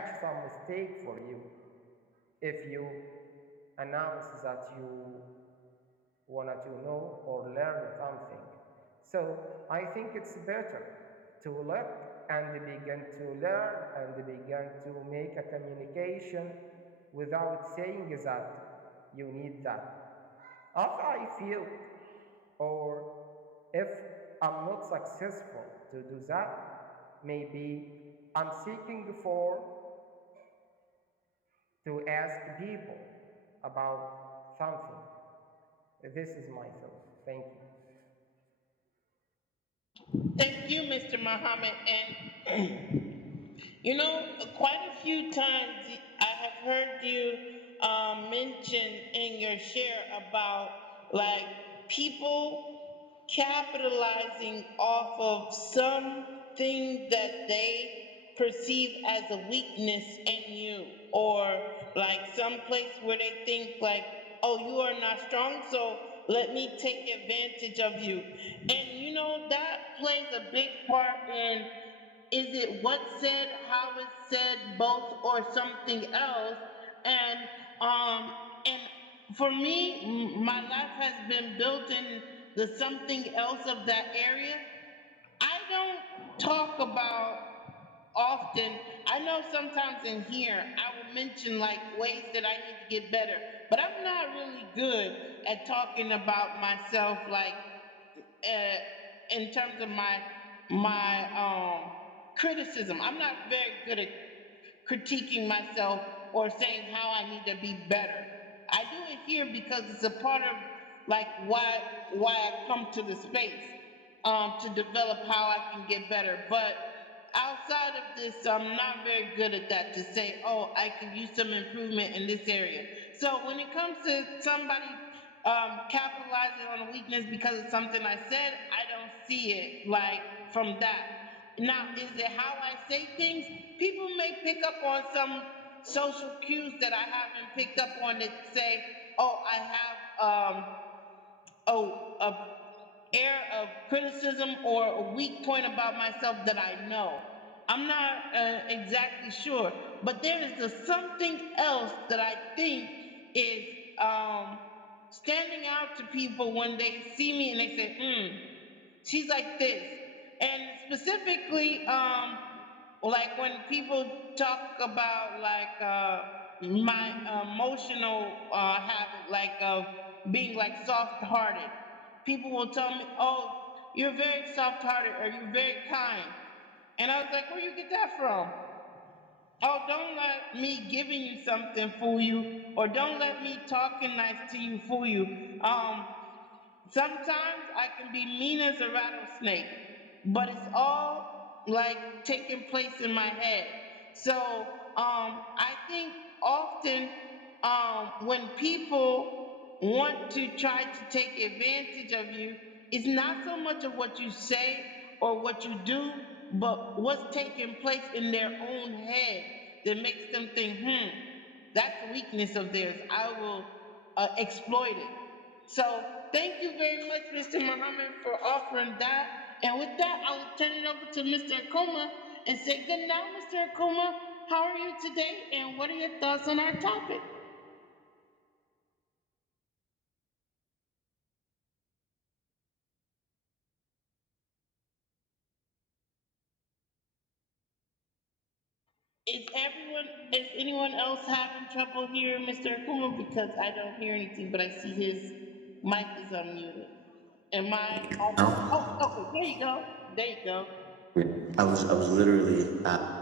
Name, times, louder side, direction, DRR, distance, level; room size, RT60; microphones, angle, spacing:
voice 1, 0.0-1.4 2.4-3.0 3.8-5.2 6.3-8.5 9.1-9.4 9.7-10.8 11.4-11.9 12.3-16.6 17.1-18.5 19.1-19.9 20.4-21.7 22.0-22.1 22.6-23.0 23.7-24.0 24.4-26.6 27.2-27.8 28.3-29.7 30.4-30.5 31.9-33.0 33.6-34.1 34.6-35.0 36.0-36.9 37.3-37.4, right 5 dB, 55° right, 8 dB, 1.0 m, -36 dB
voice 2, 40.1-42.1 42.5-43.0 43.6-47.4 47.8-50.7 51.1-51.4 51.9-52.6 53.3-56.2 56.6-57.9 58.4-64.0 64.4-66.0 66.3-71.9 72.3-78.3 78.6-78.9 79.3-82.2 82.6-84.6 85.4-87.4 88.1-93.4 93.7-95.1 95.4-97.5 98.4-98.8 99.3-100.2 100.7-101.9 102.4-104.1 104.6-106.0 106.3-108.2 108.7-110.6 111.1-111.8 112.1-113.6 114.2-116.8 117.3-130.2 130.5-131.1 131.6-135.4 135.8-138.8 139.2-140.6 141.7-141.9 142.2-142.4 143.1-147.2 147.7-152.9 153.3-153.6 154.0-154.6 155.2-158.4 159.0-159.8 160.4-162.6 163.0-164.1 164.4-166.3 166.6-169.9 170.2-171.7 172.3-173.5 173.9-176.3 177.0-178.5 179.6-182.5 182.8-186.1 186.9-189.6 190.2-191.2 191.7-192.0 192.2-193.7 194.2-194.7 195.0-196.1 196.4-197.1 197.6-199.3 199.8-202.6 202.9-204.8 205.2-206.2 206.5-209.4 209.8-211.2 211.7-213.6 214.2-215.1 215.7-216.0 216.3-219.3 219.6-224.1 224.5-227.2 239.3-246.9 247.5-250.7, left 4 dB, 30° left, 10 dB, 0.8 m, -31 dB
voice 3, 251.1-253.0, right 7 dB, 85° right, 7 dB, 1.1 m, -25 dB
18.5 x 6.9 x 7.9 m, 2.4 s
cardioid pair, 80°, 18 cm